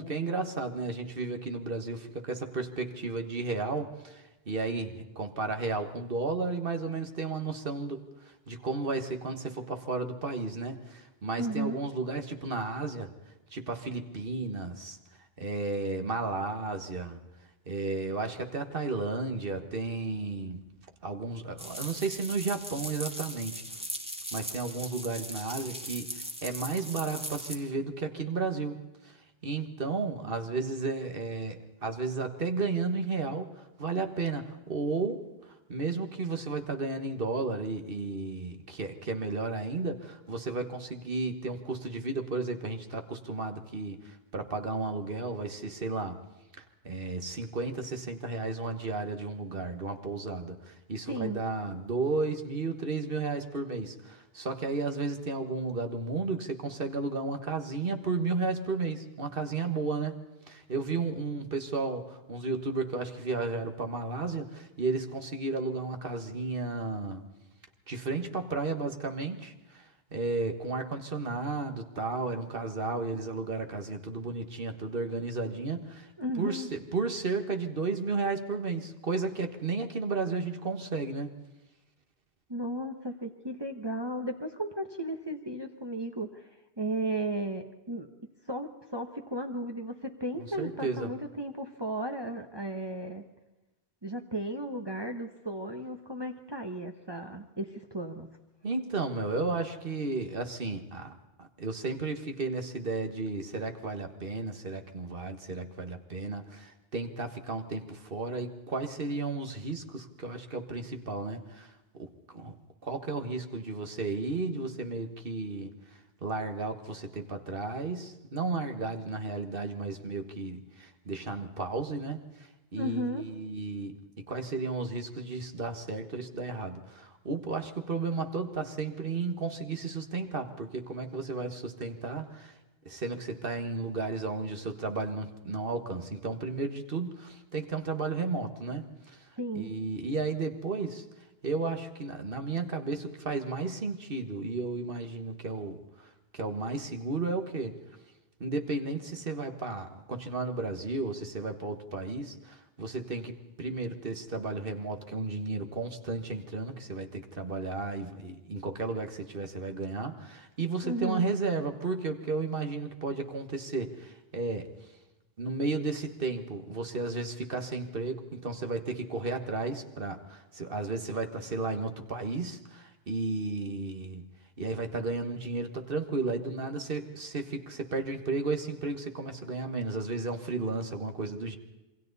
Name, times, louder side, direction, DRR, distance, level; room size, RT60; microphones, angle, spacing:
voice 1, 0.0-13.1 13.5-15.0 15.4-17.2 17.7-20.6 21.0-23.6 24.3-29.2 29.4-46.2 46.6-60.2 60.5-67.3 67.9-76.1 76.4-81.3 90.4-91.1 98.6-101.1 101.4-111.7 112.0-112.6 112.8-123.9 124.3-132.5 132.9-139.3 139.6-141.1 141.4-147.8 148.4-164.7 165.4-174.3 174.6-181.6, right 3 dB, 60° right, 6 dB, 1.8 m, -33 dB
voice 2, 11.4-11.8 51.1-51.4 76.2-76.7 82.5-86.5 86.8-88.1 88.5-93.2 94.0-98.3 122.7-123.2 139.4-139.7 160.8-161.2, right 1 dB, 25° right, 4 dB, 1.1 m, -34 dB
sound 1, 21.6-27.6, equal, 5° right, 1.7 m, -39 dB
27.5 x 23.5 x 4.1 m, 1.0 s
omnidirectional pair, 1.0 m